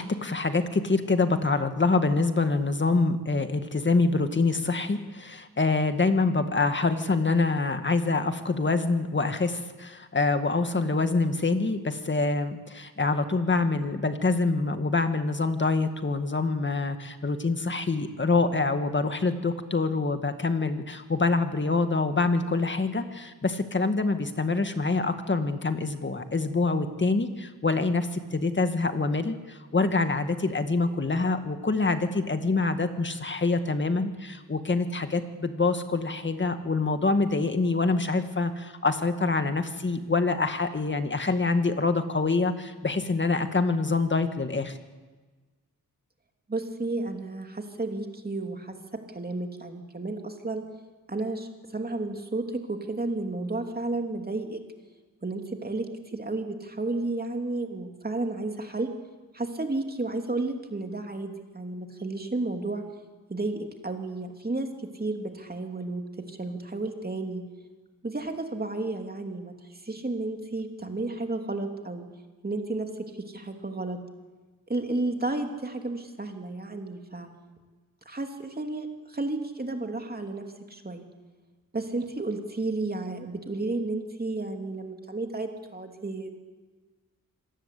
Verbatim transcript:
في حاجات كتير كده باتعرّض لها بالنسبة للنظام آآ التزامي بروتيني الصحّي، آآ دايمًا بابقى حريصة إن أنا عايزة أفقد وزن وأخس آآ وأوصل لوزن مثالي، بس آآ على طول باعمل بالتزم وباعمل نظام diet ونظام آه، روتين صحّي رائع، وباروح للدكتور وباكمّل وبالعب رياضة وباعمل كل حاجة، بس الكلام ده ما بيستمرش معايا أكتر من كام أسبوع، أسبوع والتاني والاقي نفسي ابتديت أزهق وأمِل وارجع لعاداتي القديمة كلّها، وكل عاداتي القديمة عادات مش صحّية تمامًا، وكانت حاجات بتبوّظ كل حاجة، والموضوع مضايقني وأنا مش عارفة أسيطر على نفسي ولا أح يعني أخلّي عندي إرادة قوية بحيث إن أنا أكمّل نظام diet للآخر. بُصّي، أنا حاسة بيكِ وحاسة بكلامِك، يعني كمان أصلًا أنا ش سامعة من صوتِك وكده إن الموضوع فعلًا مضايقِك، وإن أنتِ بقى لِك كتير أوي بتحاولي يعني وفعلًا عايزة حل، حاسة بيكِ وعايزة أقول لِك إن ده عادي، يعني ما تخلّيش الموضوع يضايقِك أوي، يعني في ناس كتير بتحاول وبتفشل وتحاول تاني، ودي حاجة طبيعية يعني، ما تحسيش إن أنتِ بتعملي حاجة غلط أو إن أنتِ نَفْسِك فيكِ حاجة غلط. ال الdiet دي حاجة مش سهلة يعني، ف حس يعني خلّيكِ كده بالراحة على نفسِك شوية. بس أنتِ قُلتِ لي يع بتقولي لي إن أنتِ يعني لمّا بتعملي diet بتقعدي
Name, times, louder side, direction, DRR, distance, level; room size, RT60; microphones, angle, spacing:
voice 1, 0.0-44.8, left 3 dB, 35° left, 8 dB, 2.0 m, -26 dB
voice 2, 46.5-50.6 51.1-54.6 55.2-58.9 59.3-62.8 63.3-67.4 68.0-72.1 72.4-74.0 74.7-77.3 78.1-81.1 81.7-86.3, right 2 dB, 25° right, 4 dB, 2.9 m, -32 dB
26.0 x 19.0 x 8.5 m, 1.3 s
wide cardioid pair, 105°, 34 cm